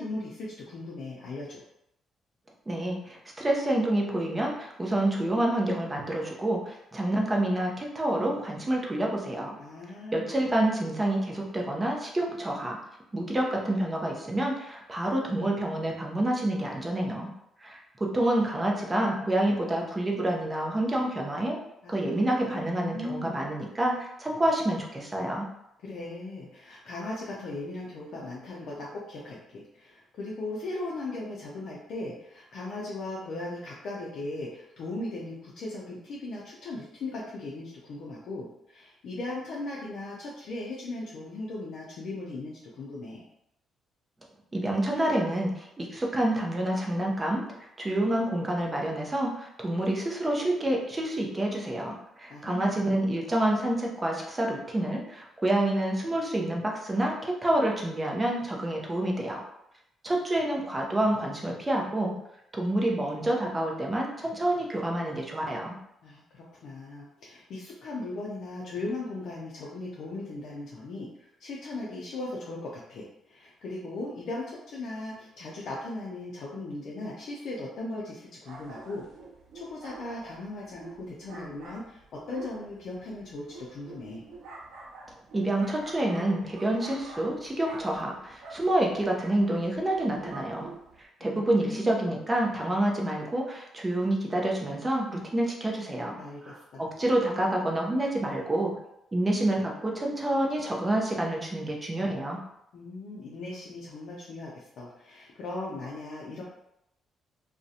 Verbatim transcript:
도움이 있을지도 궁금해. 알려줘. 네, 스트레스 행동이 보이면 우선 조용한 환경을 만들어주고 장난감이나 캣타워로 관심을 돌려보세요. 아, 며칠간 증상이 계속되거나 식욕 저하, 무기력 같은 변화가 있으면 바로 동물병원을 방문하시는 게 안전해요. 보통은 강아지가 고양이보다 분리불안이나 환경 변화에 더 예민하게 반응하는 경우가 많으니까 참고하시면 좋겠어요. 그래. 강아지가 더 예민한 경우가 많다는 거 나 꼭 기억할게. 그리고 새로운 환경에 적응할 때 강아지와 고양이 각각에게 도움이 되는 구체적인 팁이나 추천 루틴 같은 게 있는지도 궁금하고, 입양 첫날이나 첫 주에 해주면 좋은 행동이나 준비물이 있는지도 궁금해. 입양 첫날에는 익숙한 담요나 장난감, 조용한 공간을 마련해서 동물이 스스로 쉽게 쉴 수 있게 해주세요. 강아지는 아, 일정한 산책과 식사 루틴을, 고양이는 숨을 수 있는 박스나 캣타워를 준비하면 적응에 도움이 돼요. 첫 주에는 과도한 관심을 피하고 동물이 먼저 다가올 때만 천천히 교감하는 게 좋아요. 아, 그렇구나. 익숙한 물건이나 조용한 공간이 적응에 도움이 된다는 점이 실천하기 쉬워서 좋을 것 같아. 그리고 입양 첫 주나 자주 나타나는 적응 문제나 실수에도 어떤 걸지 있을지 궁금하고, 초보자가 당황하지 않고 대처하려면 어떤 점을 기억하면 좋을지도 궁금해. 입양 첫 주에는 배변 실수, 식욕 저하, 숨어 있기 같은 행동이 흔하게 나타나요. 대부분 일시적이니까 당황하지 말고 조용히 기다려주면서 루틴을 지켜주세요. 알겠어. 억지로 다가가거나 혼내지 말고 인내심을 갖고 천천히 적응할 시간을 주는 게 중요해요. 음, 인내심이 정말 중요하겠어. 그럼 만약 이렇게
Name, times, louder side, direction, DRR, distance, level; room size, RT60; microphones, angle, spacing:
voice 1, 0.0-1.6 9.6-10.4 21.8-23.3 25.8-43.2 52.3-52.9 66.0-79.1 79.5-84.2 91.2-92.2 96.2-97.1 102.7-106.4, left 2 dB, 70° left, -5 dB, 0.4 m, -38 dB
voice 2, 2.7-9.6 10.1-12.8 13.1-17.3 17.6-21.6 21.9-25.5 44.5-47.4 47.8-59.4 60.0-62.1 62.5-65.8 85.3-90.7 91.0-98.7 99.1-102.4, right 1 dB, 20° right, 0 dB, 0.5 m, -28 dB
sound 1, 78.4-91.0, right 3 dB, 75° right, 0.4 m, -47 dB
2.4 x 2.1 x 2.7 m, 0.81 s
cardioid pair, 90°, 0 cm